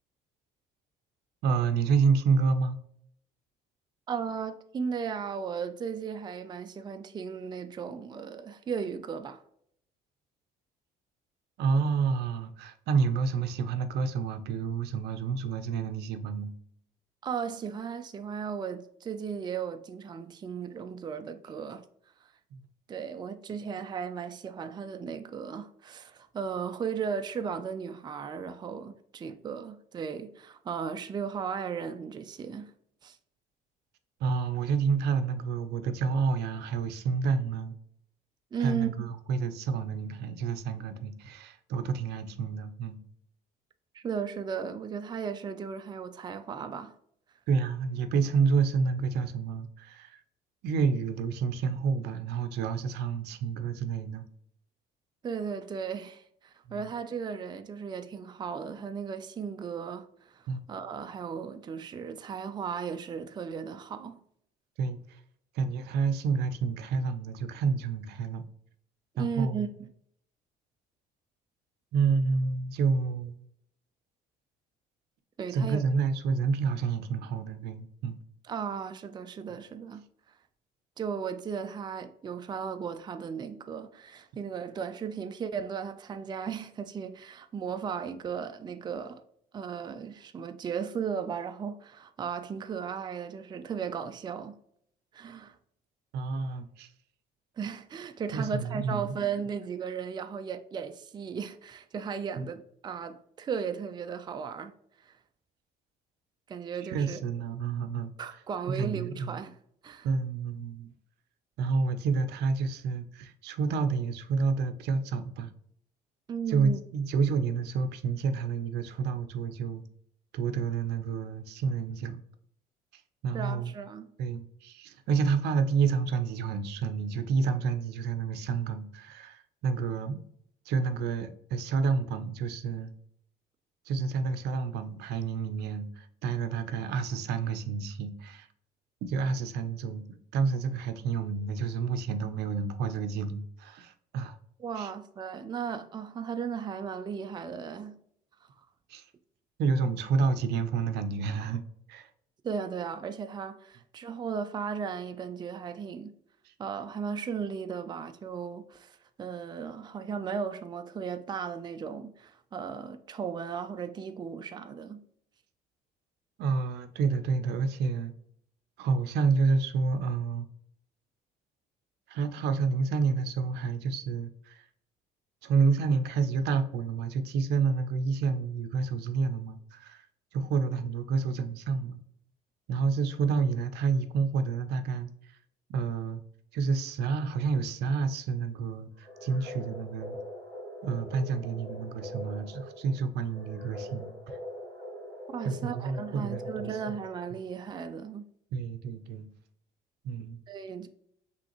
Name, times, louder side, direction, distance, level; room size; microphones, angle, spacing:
voice 1, 1.4-2.8 11.6-16.5 22.5-22.6 34.2-37.7 38.6-43.0 47.5-50.2 50.6-54.2 56.7-56.8 60.5-60.6 64.8-65.2 65.5-68.4 69.2-69.7 71.9-73.4 75.5-78.2 96.1-96.9 98.3-99.2 102.4-102.5 106.8-108.1 108.7-109.4 110.0-110.9 111.6-115.5 116.5-119.8 120.3-122.2 122.9-123.7 124.2-130.2 130.7-132.9 133.9-138.5 139.0-140.0 140.3-144.4 144.8-144.9 148.9-149.1 149.6-151.6 151.9-152.1 156.4-156.5 166.4-168.1 168.8-170.5 172.1-174.7 175.4-180.0 180.3-182.0 182.7-185.4 185.7-186.2 186.5-190.2 190.8-194.4 195.4-196.7 198.5-199.3 200.0-200.4, right 5 dB, 75° right, 0.5 m, -29 dB
voice 2, 4.1-9.4 17.2-21.8 22.9-32.7 33.0-33.2 38.5-39.1 43.9-46.9 55.2-64.2 69.2-69.9 75.4-75.8 78.5-80.0 81.0-89.2 89.5-94.6 95.1-95.6 97.6-104.7 105.0-105.2 106.5-107.2 108.2-109.6 109.8-110.1 116.3-116.8 123.3-124.1 144.6-148.0 148.4-148.5 152.4-156.1 156.6-165.0 195.3-198.2 200.5-200.9, right 6 dB, 25° right, 0.4 m, -36 dB
sound 1, 189.0-197.4, left 1 dB, 10° left, 1.8 m, -43 dB
5.1 x 3.3 x 2.9 m
cardioid pair, 110°, 17 cm